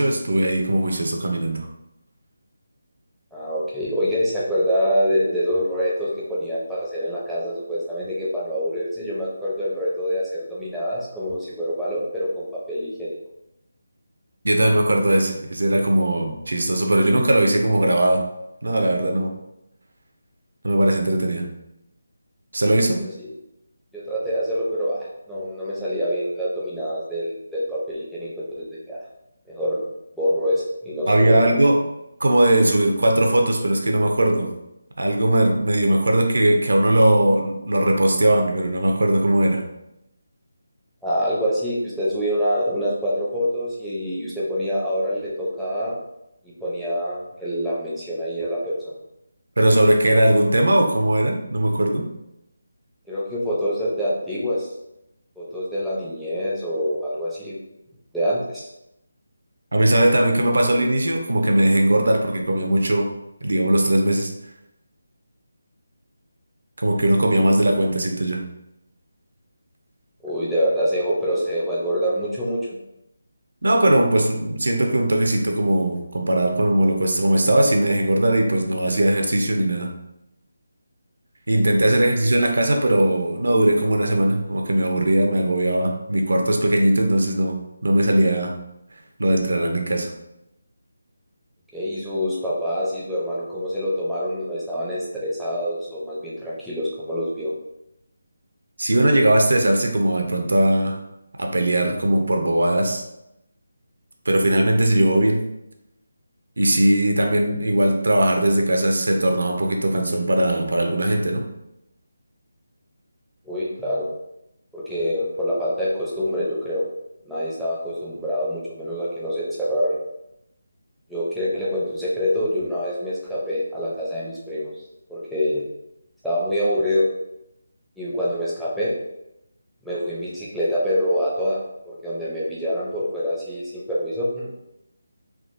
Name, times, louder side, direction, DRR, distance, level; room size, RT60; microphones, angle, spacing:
voice 1, 0.0-1.7 14.4-18.3 18.6-19.3 20.6-21.5 22.5-23.1 31.1-31.8 32.2-34.5 35.0-39.6 49.6-52.1 59.7-63.1 63.4-64.3 66.8-68.4 73.6-79.9 81.5-88.6 89.2-90.1 98.8-101.0 101.4-103.0 104.3-105.4 106.6-111.5, right 1 dB, 75° right, 2 dB, 0.6 m, -19 dB
voice 2, 3.3-13.1 23.0-23.3 23.9-28.3 28.6-29.0 29.5-29.8 30.2-31.5 41.0-45.9 46.6-48.9 53.1-54.7 55.4-57.6 58.1-58.7 70.2-72.8 82.0-82.1 91.7-97.5 113.4-114.1 114.7-116.8 117.3-120.0 121.1-124.7 125.1-125.6 126.2-127.1 128.0-128.9 129.8-131.6 131.9-134.5, equal, ahead, -10 dB, 0.5 m, -25 dB
3.6 x 2.3 x 2.5 m, 0.86 s
figure-of-eight pair, 165°, 0 cm